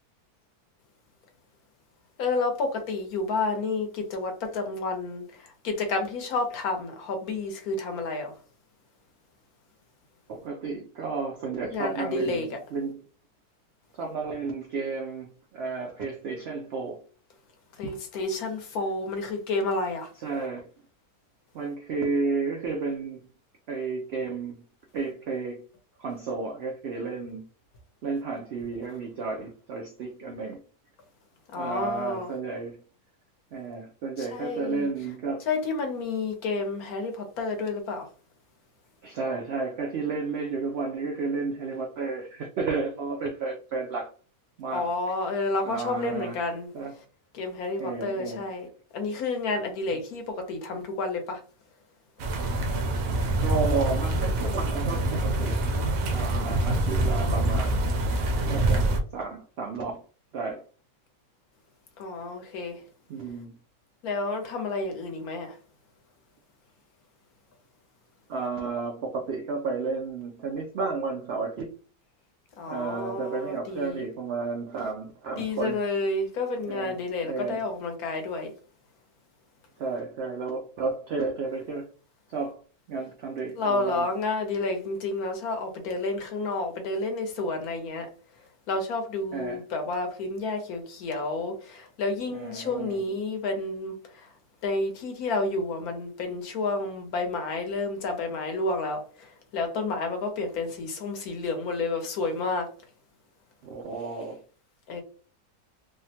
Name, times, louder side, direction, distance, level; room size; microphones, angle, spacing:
voice 1, 2.2-8.3 11.7-12.5 17.8-20.1 31.5-32.3 34.3-34.9 35.5-38.1 44.7-46.7 47.3-48.7 48.9-51.4 62.0-62.8 64.0-65.6 72.6-74.0 75.4-78.5 83.6-88.1 88.7-93.9 94.6-102.7 104.9-105.0, left 3 dB, 70° left, 1.2 m, -30 dB
voice 2, 10.3-13.1 13.9-17.0 20.2-20.7 21.5-23.2 23.7-24.6 24.9-25.6 26.0-27.5 28.0-30.6 31.6-32.8 33.5-35.5 39.0-44.1 44.6-44.9 45.6-46.4 46.7-47.0 47.8-48.5 53.4-55.6 56.1-57.9 58.4-60.0 60.3-60.7 63.1-63.6 68.3-71.8 72.7-75.8 76.7-77.7 79.8-81.9 82.3-82.6 82.9-84.1 89.3-89.6 92.3-93.1 103.6-104.4, right 4 dB, 85° right, 0.5 m, -32 dB
sound 1, 52.2-59.0, right 2 dB, 70° right, 1.0 m, -25 dB
3.4 x 2.1 x 2.7 m
omnidirectional pair, 1.6 m